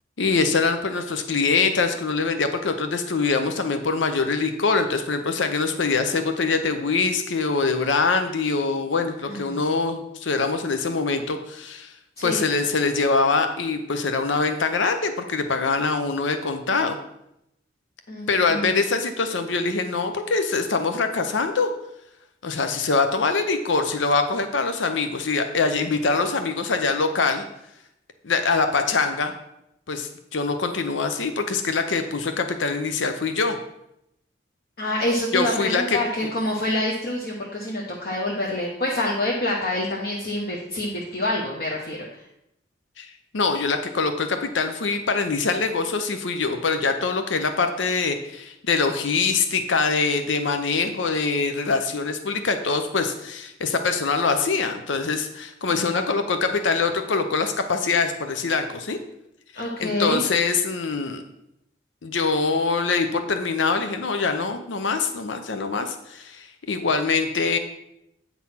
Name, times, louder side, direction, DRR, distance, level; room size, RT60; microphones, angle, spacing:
voice 1, 0.2-11.9 12.2-17.0 18.3-21.7 22.4-27.4 28.2-29.3 29.9-33.6 35.3-36.3 43.0-43.1 43.3-59.0 59.5-61.2 62.0-67.6, left 4 dB, 85° left, 7 dB, 0.7 m, -24 dB
voice 2, 9.3-9.6 12.2-12.4 18.1-18.7 34.8-42.0 55.7-56.0 59.5-60.2, left 1 dB, 55° left, -3 dB, 1.0 m, -27 dB
8.7 x 4.0 x 5.6 m, 0.82 s
head